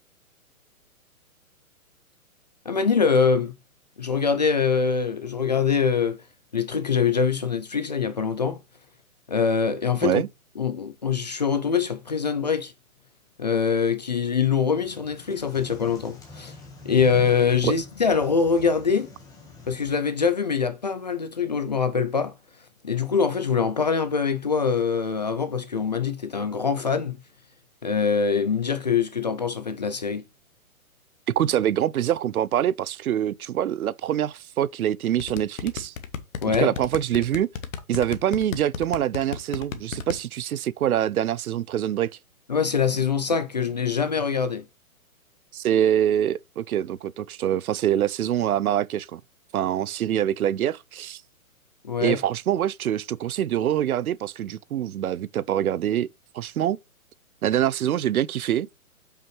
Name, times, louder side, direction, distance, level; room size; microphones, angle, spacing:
voice 1, 2.7-3.5 4.0-6.2 6.5-8.6 9.3-10.2 10.6-12.7 13.4-16.5 16.8-19.1 19.7-22.3 22.8-27.2 27.8-30.2 36.4-36.7 42.5-44.6 51.8-52.2, left 6 dB, 30° left, 0.4 m, -24 dB
sound 1, 14.7-19.9, left 4 dB, 10° left, 1.2 m, -44 dB
voice 2, 31.4-35.9 36.6-37.5 37.9-42.1 45.5-49.2 49.5-51.2 52.0-56.1 56.3-56.8 57.4-58.7, right 11 dB, 75° right, 0.6 m, -25 dB
sound 2, 35.2-40.2, left 7 dB, 60° left, 1.3 m, -32 dB
7.3 x 5.7 x 3.1 m
hypercardioid pair, 150°, 44 cm